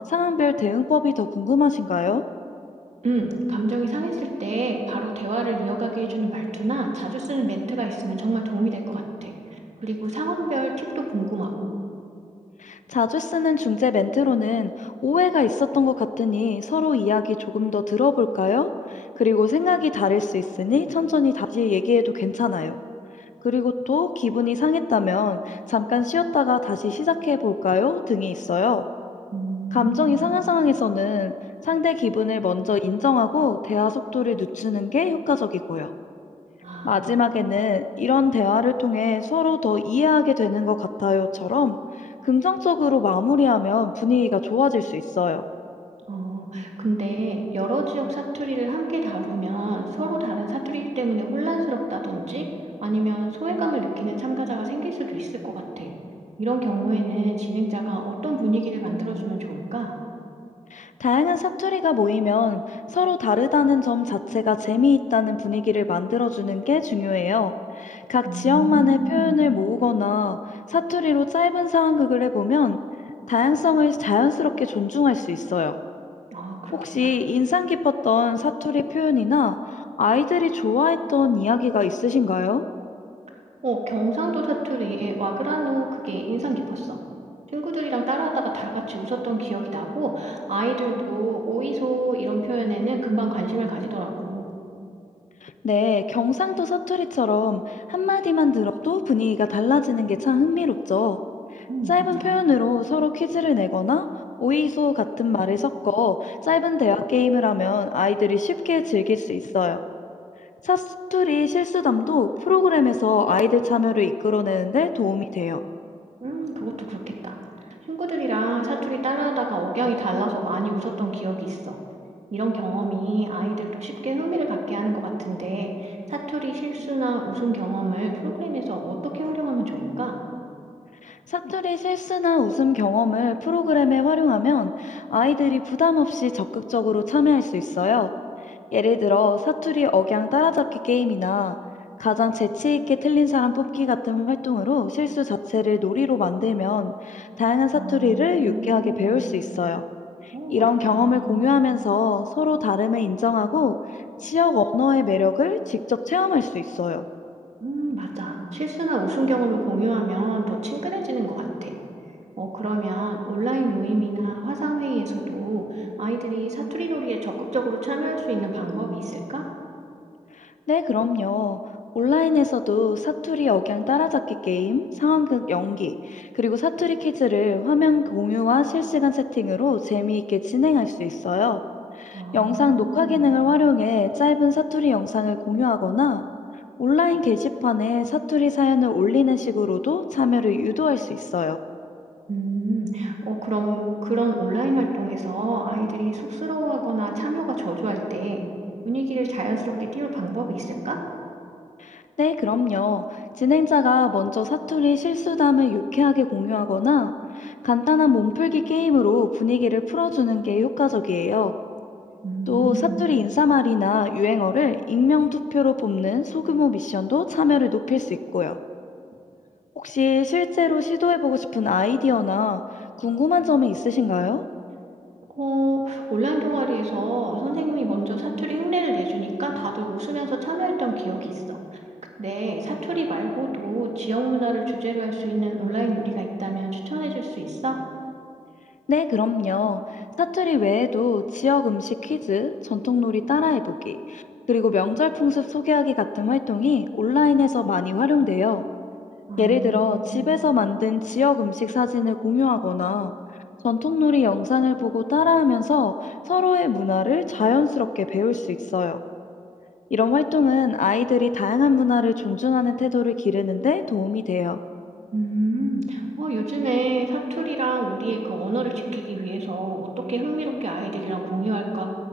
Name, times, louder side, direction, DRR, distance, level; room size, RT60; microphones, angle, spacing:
voice 1, 0.1-2.2 12.6-22.8 23.4-28.8 29.7-31.3 31.6-35.9 36.8-41.8 42.2-45.4 60.7-70.4 70.7-72.8 73.3-75.8 76.7-82.6 95.4-101.2 101.9-104.1 104.4-109.8 110.6-110.8 111.1-115.6 131.0-138.1 138.7-141.5 142.0-149.8 150.3-153.8 154.2-157.1 170.7-171.6 172.0-181.6 182.0-186.2 186.8-191.6 201.8-211.5 212.5-218.6 219.8-222.6 223.0-224.4 238.9-244.2 244.5-248.6 249.4-253.1 253.6-259.0 259.9-264.6, left 5 dB, 80° left, 12 dB, 0.5 m, -22 dB
voice 2, 3.0-11.7 29.3-30.3 36.6-36.9 46.1-52.5 52.8-55.9 56.4-59.9 68.2-69.5 76.3-76.7 77.0-77.1 83.6-87.0 87.5-94.5 101.7-102.4 116.2-117.4 117.9-121.8 122.3-130.2 147.7-149.4 150.3-150.5 150.8-151.5 157.6-161.7 162.4-169.5 182.1-183.3 192.3-198.4 198.8-201.0 212.2-213.0 225.3-231.6 232.2-237.8 249.3-250.4 265.1-271.9, right 2 dB, 65° right, 2 dB, 2.0 m, -26 dB
14.0 x 9.9 x 8.7 m, 2.5 s
wide cardioid pair, 90°, 13 cm